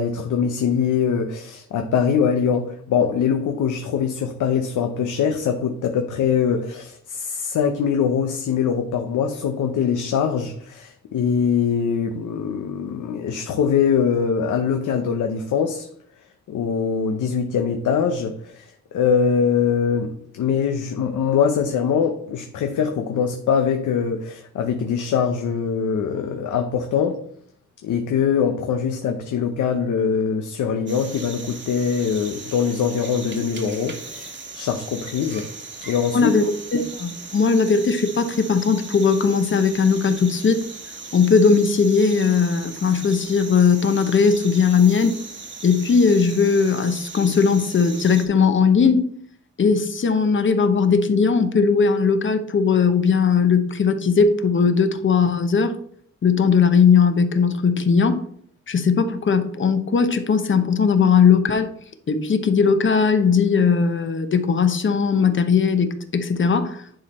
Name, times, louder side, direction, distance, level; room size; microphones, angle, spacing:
voice 1, 0.0-15.9 16.5-27.2 27.8-35.5 35.8-36.3, left 7 dB, 90° left, 0.8 m, -23 dB
sound 1, 30.9-48.2, right 4 dB, 40° right, 1.4 m, -38 dB
voice 2, 36.1-40.7 41.1-45.2 45.6-49.1 49.6-55.8 56.2-58.2 58.7-61.7 62.1-66.8, left 5 dB, 40° left, 0.9 m, -18 dB
10.5 x 4.4 x 4.2 m
cardioid pair, 105°, 30 cm